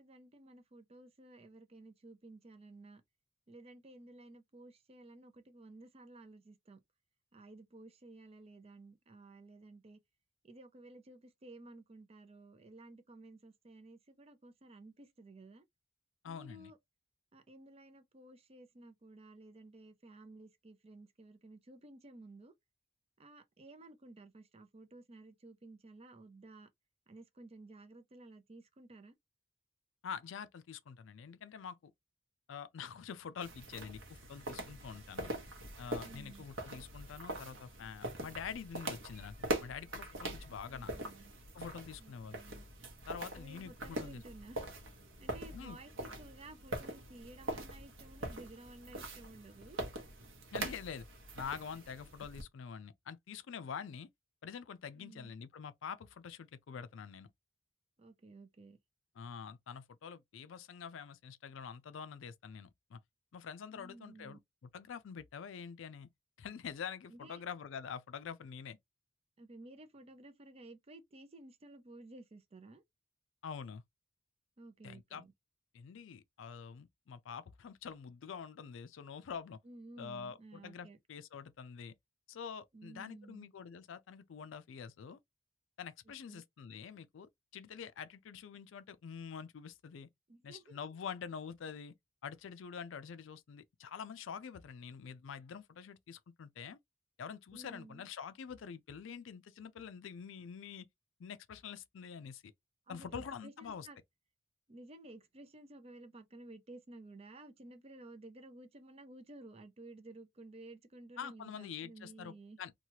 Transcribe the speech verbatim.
లేదంటే మన ఫోటోస్ ఎవరికైనా చూపించాలన్నా, లేదంటే ఎందులో అయినా పోస్ట్ చేయాలన్నా ఒకటికి వంద సార్లు ఆలోచిస్తాం. ఆహ్, ఇది పోస్ట్ చేయాలా లేదా? అన్ ఆహ్, లేదంటే ఇది ఒకవేళ చూపిస్తే ఏమనుకుంటారో? ఎలాంటి కామెంట్స్ వస్తాయనేసి కూడా ఒక్కోసారి అనిపిస్తది గదా! మీరు అవునండి. ఆహ్, ఎందులో అయినా పోస్ట్ చేసినా కూడా లేదంటే ఫ్యామిలీస్‌కి, ఫ్రెండ్స్‌కి ఎవరికైనా చూపించే ముందు ఆహ్, ఏమనుకుంటారు ఫస్ట్? ఆ ఫోటోస్‌ని అరే! చూపించాలా? వద్దా? అనేసి కొంచెం జాగ్రత్తలు అలా తీసుకుంటారా? ఆ! జాగ్రత్తలు తీసుకుంటానండి. ఎందుకంటే మాకు ఆహ్, నాకు కొంచెం ఫోటోలు పిచ్చేనండి. ఎక్కువ ఫోటోలు తీసుకుంటూ ఉంటాను. ఆహ్, నేను ఎక్కువ హుహు. ఫోటోలు తీసుకుంటాను. తర్వాత ఫ్యా మా డ్యాడీ నుండి వచ్చింది నాకు. మా డ్యాడీకి కూడా ఫోటోలు పిచ్చి బాగా నాకు. ఎక్కువ ఫోటోలు తీసుకునేవాళ్ళు. తర్వాత ఓహ్! నేను ఎక్కువ ఫోటోలు ఫోటోలు తీసు పిచ్చోనా? అంటే హ్మ్. బాయ్స్‌కి ఎక్కువగా ఫోటోలు తీయడం అన్నా ఇష్టం ఉండదు, దిగడం అన్నా ఇష్టం ఉండదు. లేదు లేదు. నాగవాన్ తెగ ఫోటోలు తీసుకునేవాడిని. అంటే తీసుకునేవాడిని. ప్రెజెంట్ కొంచెం హుహు. తగ్గించానులెండి. ఇప్పుడు మా పాపకి ఫోటో షూట్‌లు ఎక్కువ పెడుతున్నాను నేను. ఓకే. ఓకే. ఆ! తన ఫోటోలు బీభత్సంగా ఫేమస్ ఇన్‌స్టాగ్రామ్‌లో అంత దారుణంగా తీస్తాను నేను. మా మా ఫ్రెండ్స్ అందరూ అడుగుతుంటారు, హుహు. "ఎవరు ఫోటోగ్రాఫర్‌ని పెట్టావా ఏంటి" అని. కానీ నిజానికి అంటే ఫోటోగ్రాఫర్ కాదు. ఆ ఫోటోగ్రాఫర్ నేనే. ఓకే. మీరే ఫోటోగ్రాఫర్‌గా అయిపోయి తీసి ఇన్‌స్టాలో పోస్ట్ జేసేస్తారా? అవును. ఓకే. తెగ ఓకే. ఏండి ఆహ్, మా పాప కూడా చాలా ముద్దుగా ఉంటుంది. So, no problem. హ్మ్. హ్మ్. ఆహ్, ఆ! ఓకే. ఫోటోగ్రాఫిక్ ఫేస్ ఒకటి తనది. సో, దానికి హుహు. కూడా మీకోటి తెలుసా? తనకి రెండు ½ ఇయర్స్. తన ఎక్స్‌ప్రెషన్స్ ఓకే. ఇస్తుంది. మీకు చిట్టి యాటిట్యూడ్ చూపించు అంటే హ్మ్. అని చూపిస్తది. నెక్స్ట్ నవ్వు అంటే నవ్వుతది. అటు సైడ్ చూడు అంటే అటు సైడ్ చూస్తుంది. చాలా మంది షాక్ అయిపోతారండి. నేను మీ మా ఇద్దరం ఫోటో షూట్ తీసుకుంటుంటే ఎవరైనా హ్మ్. చూసారనుకోండి ఆళ్ళు షాక్ అయిపోతారు. ఈ పిల్ల ఏంటి ఇంత చిన్న పిల్ల ఇంత ఇన్ని ఇన్ని ఇన్ని ఎక్స్‌ప్రెషన్‌లు ఇస్తుంది అనేసి. తన అవును. ఫోటోలు కూడా అంత బా ఎక్స్‌ప్రెషన్స్ పక్ వస్తాయి. నిజంగా ఎక్స్‌ప్రెషన్స్ ఒకవేళ పక్కన పెట్టేసినా గూడా చిన్న పిల్లలు ఓ దగ్గర కూర్చోమన్నా కూర్చోరు. అటు ఇటు తిరుక్కుంటూ, ఆ! ఏడ్చుకుంటూనే కొంతమంది ఉంటారు. కానీ మీ ఏడ్చేస్తారు. కానీ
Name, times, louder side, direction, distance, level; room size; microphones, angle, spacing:
voice 1, 0.0-3.0 3.5-6.8 7.3-10.0 10.4-15.6 16.3-16.8 17.3-22.5 23.2-26.7 27.1-29.1 36.0-36.5 40.7-41.3 42.0-42.6 43.4-44.7 45.2-49.8 54.9-55.3 58.0-58.8 63.7-64.4 67.1-67.4 69.4-72.8 74.6-75.3 79.6-81.0 82.7-83.5 86.3-86.4 90.3-90.8 97.5-98.0 102.9-104.0 104.7-112.6, right 2 dB, 30° right, 0.5 m, -54 dB
voice 2, 16.2-16.7 30.0-31.9 32.5-35.3 35.8-40.9 41.5-42.4 43.1-44.2 45.5-45.8 50.5-51.1 51.4-54.1 54.4-57.3 59.2-63.0 63.3-66.1 66.4-68.8 73.4-73.8 74.8-75.2 75.7-79.6 80.0-81.9 82.3-85.2 85.8-90.1 90.4-91.9 92.2-96.8 97.2-100.9 101.2-102.5 102.9-103.9 111.2-112.7, left 6 dB, 70° left, 0.4 m, -46 dB
sound 1, 33.4-52.4, right 1 dB, 75° right, 0.9 m, -43 dB
2.9 x 2.3 x 2.7 m
head